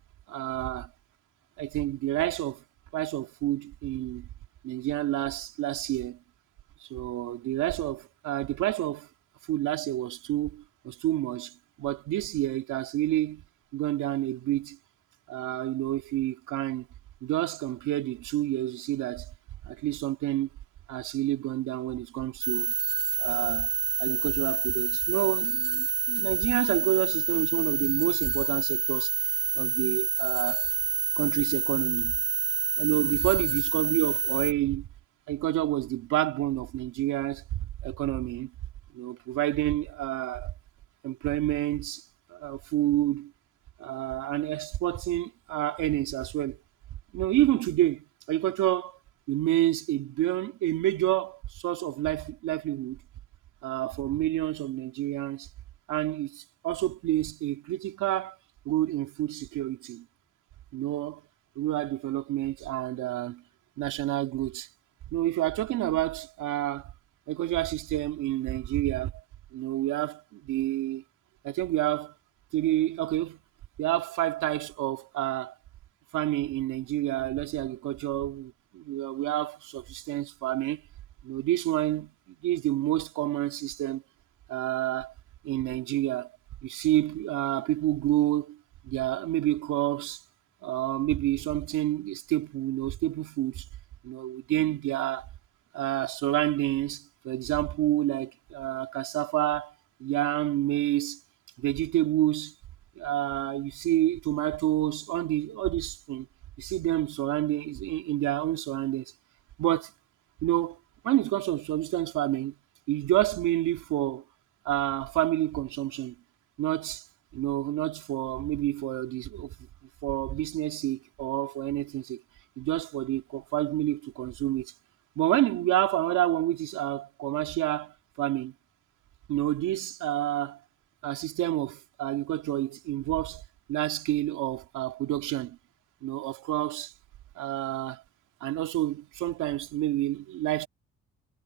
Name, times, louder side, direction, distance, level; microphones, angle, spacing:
voice 1, 0.3-0.9 1.6-2.6 2.9-4.3 4.6-6.2 6.8-9.1 9.5-13.4 13.7-14.8 15.3-16.9 17.2-19.3 19.6-20.5 20.9-22.7 23.2-23.7 24.0-29.1 29.5-30.7 31.2-32.1 32.8-34.9 35.3-38.5 38.9-40.5 41.0-42.0 42.3-43.3 43.8-46.6 47.1-49.0 49.3-53.0 53.6-55.5 55.9-58.4 58.7-60.1 60.7-61.2 61.6-63.4 63.8-64.7 65.1-66.9 67.3-69.2 69.5-71.0 71.4-72.1 72.5-73.4 73.8-75.5 76.1-80.8 81.2-82.1 82.4-84.0 84.5-85.1 85.4-86.3 86.6-88.6 88.8-90.2 90.6-93.6 94.0-95.3 95.7-99.7 100.0-101.2 101.6-102.5 103.0-106.3 106.6-109.1 109.6-109.9 110.4-110.8 111.0-112.6 112.9-114.2 114.7-116.2 116.6-117.0 117.3-119.6 120.0-122.2 122.6-124.7 125.2-128.5 129.3-130.6 131.0-133.4 133.7-135.6 136.0-136.9 137.4-138.0 138.4-140.7, right 14 dB, 85° right, 2.1 m, -29 dB
sound 1, 22.4-34.5, right 6 dB, 35° right, 1.4 m, -28 dB
cardioid pair, 90°, 30 cm